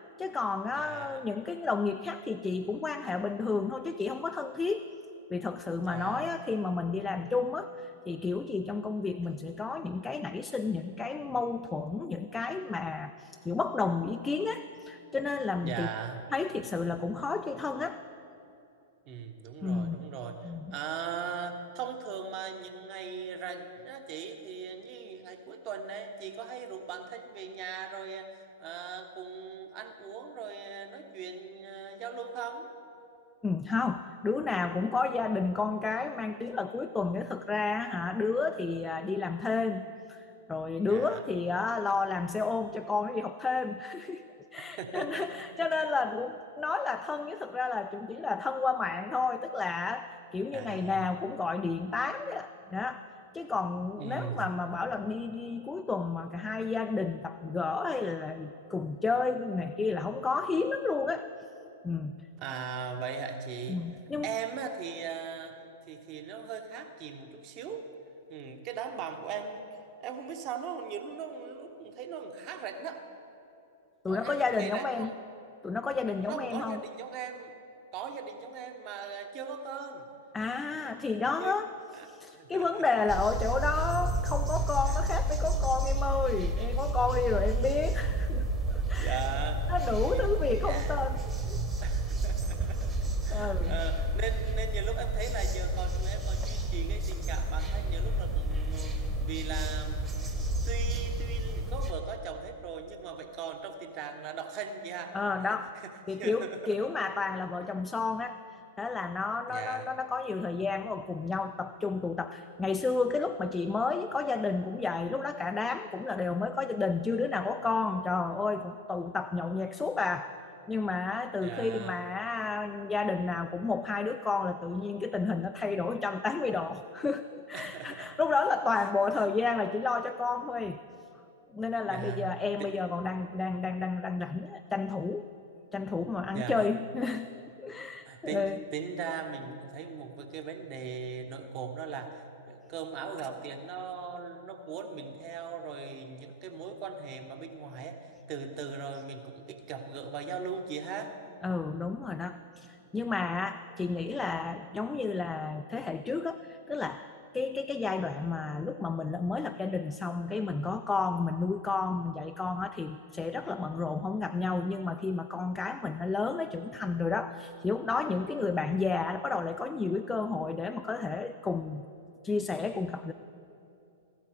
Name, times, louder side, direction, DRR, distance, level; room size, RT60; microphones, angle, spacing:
voice 1, 0.2-4.9 5.3-15.9 16.3-18.0 19.6-20.0 20.4-20.8 33.4-44.2 44.5-53.1 53.3-61.3 61.8-62.2 63.7-64.3 74.0-75.1 75.6-76.8 80.3-81.7 82.0-89.2 89.7-91.6 93.3-93.8 105.1-105.7 106.1-108.4 108.8-120.3 120.7-130.8 131.5-135.2 135.7-137.3 137.6-138.6 151.4-171.8 172.2-173.1, left 4 dB, 10° left, 7 dB, 0.3 m, -31 dB
voice 2, 0.7-1.2 5.8-6.3 15.6-16.2 19.1-32.7 40.9-41.2 44.8-45.3 50.5-51.1 54.0-54.5 62.4-63.8 64.2-65.6 65.9-67.8 68.3-69.6 70.0-73.0 74.1-75.1 76.2-77.5 77.9-80.1 80.4-80.5 81.4-81.6 81.9-82.1 82.3-82.7 84.9-85.0 89.0-89.7 90.0-91.0 91.8-93.0 93.2-98.9 99.2-100.0 100.6-105.6 105.8-106.9 109.5-109.9 121.4-122.0 127.5-128.1 129.1-129.3 131.9-132.3 132.6-132.7 136.3-136.7 137.8-151.1, right 6 dB, 35° right, 6 dB, 1.0 m, -39 dB
sound 1, 83.1-101.9, right 1 dB, 15° right, 1.0 m, -30 dB
14.5 x 12.0 x 3.5 m, 2.7 s
figure-of-eight pair, 100°, 0 cm